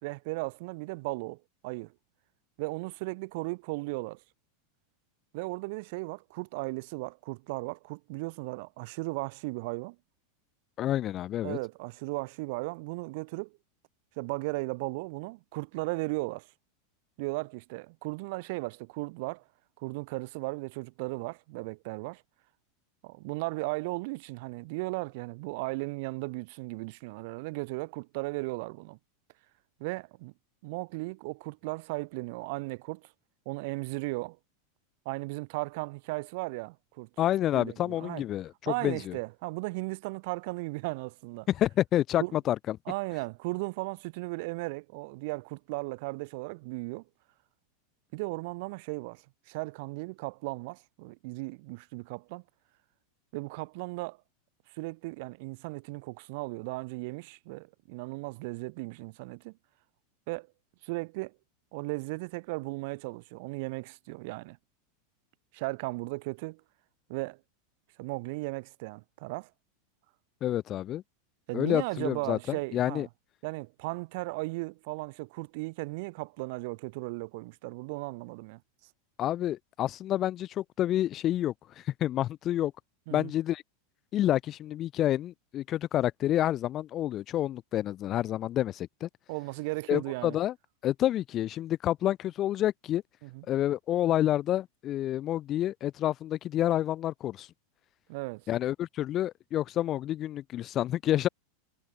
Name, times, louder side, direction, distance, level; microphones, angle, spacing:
voice 1, 0.0-1.4 1.6-1.9 2.6-4.2 5.3-10.0 11.4-13.5 14.2-16.5 17.2-19.4 19.8-22.2 23.0-29.0 29.8-30.3 30.6-33.1 33.5-34.4 35.1-37.1 37.5-38.2 38.7-41.5 42.2-42.4 42.9-47.0 48.1-52.4 53.3-54.2 54.7-59.5 60.3-60.5 60.8-61.3 61.7-64.6 65.5-66.6 67.1-67.4 68.0-69.5 71.5-73.1 73.4-78.6 83.1-83.3 89.3-90.3 93.2-93.4 98.1-98.4, right 26 dB, 55° right, 3.7 m, -36 dB
voice 2, 10.8-11.6 37.2-39.2 41.5-42.8 70.4-71.0 71.5-73.1 79.2-82.7 83.1-83.6 84.1-89.1 89.9-90.5 90.8-93.0 93.5-97.5 98.5-101.3, left 12 dB, 30° left, 1.7 m, -29 dB
supercardioid pair, 150°, 0 cm